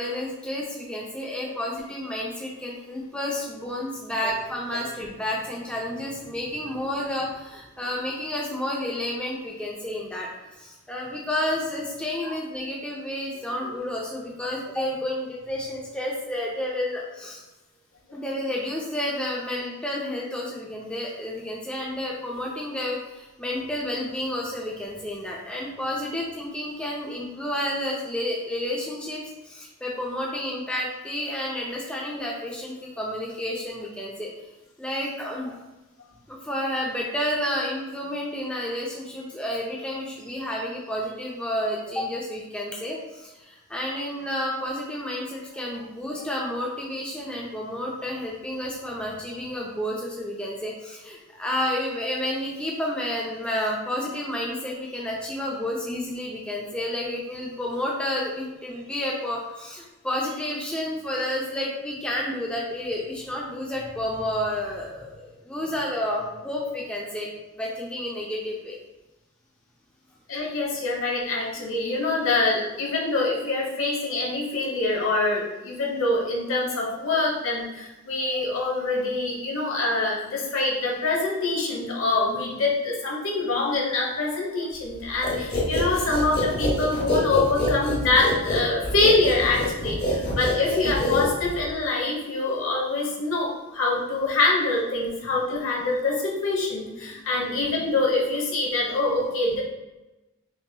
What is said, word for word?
Stress, we can say a positive mindset can help us bounce back from our setbacks and challenges, making more uh, uh, making us more relevant. We can say in that. Uh, because staying in this negative way is not good also because they're going depression stress uh, they will they will reduce their uh, mental health also we can say, we can say and uh, promoting their mental well-being also we can say in that and positive thinking can improve our uh, rela- relationships by promoting empathy and understanding the efficient communication we can say like um, for a better uh, improvement in our relationships uh, every time we should be having a positive uh, changes we can say and in uh, positive mindsets can boost our motivation and promote uh, helping us from achieving our goals also we can say uh, if- when we keep a ma- ma- positive mindset we can achieve our goals easily we can say like it will promote uh, it will be a po- positivation for us like we can do that we, we should not lose that um, uh, lose our uh, hope we can say by thinking in negative way. Uh, yes, you're right. Actually, you know that even though if we are facing any failure, or even though in terms of work, then we already, you know, uh, despite the presentation, or we did something wrong in our presentation, and you know, some of the people won't overcome that uh, failure actually. But if you are positive in life, you always know how to handle things, how to handle the situation, and even though if you see that, oh, okay,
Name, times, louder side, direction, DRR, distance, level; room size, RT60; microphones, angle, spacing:
voice 1, 0.0-17.4 18.1-34.3 34.8-35.6 36.3-68.8, left 1 dB, 5° left, -3 dB, 0.5 m, -30 dB
voice 2, 70.3-99.6, left 2 dB, 70° left, -1 dB, 1.0 m, -25 dB
sound 1, 85.2-91.7, left 1 dB, 45° left, 0.8 m, -26 dB
5.5 x 2.9 x 2.2 m, 1.0 s
head